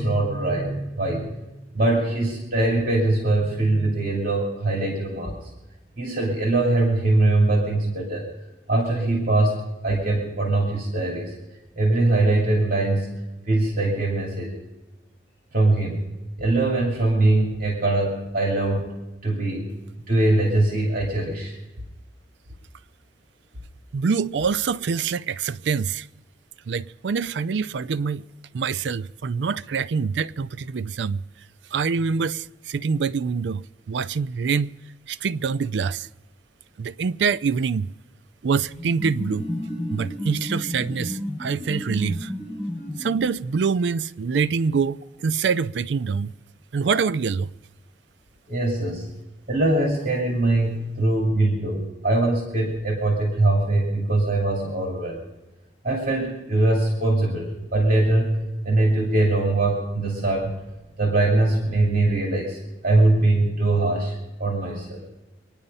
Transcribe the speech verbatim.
not dry, white, but his diary pages were filled with yellow highlighter marks. He said yellow helped him remember things better. After he passed, I kept one of his diaries. Every highlighted line feels like a message from him. Yellow went from being a color I loved to be to a legacy I cherish. Blue also feels like acceptance. Like when I finally forgive my myself for not cracking that competitive exam, I remember s- sitting by the window, watching rain streak down the glass. The entire evening was tinted blue, but instead of sadness, I felt relief. Sometimes blue means letting go instead of breaking down. And what about yellow? Yes, yes. Yellow has carried my through guilt too. I once quit a project halfway because I was overwhelmed. I felt irresponsible, but later, when I took a long walk in the sun, the brightness made me realize I would be too harsh on myself.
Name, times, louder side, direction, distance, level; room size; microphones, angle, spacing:
voice 1, 0.0-1.3 1.7-5.4 6.0-8.3 8.7-11.3 11.8-13.2 13.4-14.5 15.5-16.1 16.4-19.7 20.1-21.6 48.5-49.1 49.5-55.2 55.8-58.4 58.6-60.6 61.0-65.0, right 2 dB, 55° right, 2.7 m, -22 dB
voice 2, 23.9-26.1 26.7-28.3 28.5-31.2 31.7-34.7 35.1-36.1 36.8-37.9 38.4-39.5 39.9-42.3 43.0-46.3 46.7-47.5, right 5 dB, 85° right, 0.4 m, -25 dB
sound 1, 38.7-43.6, left 1 dB, 40° left, 7.8 m, -32 dB
24.5 x 9.9 x 5.5 m
head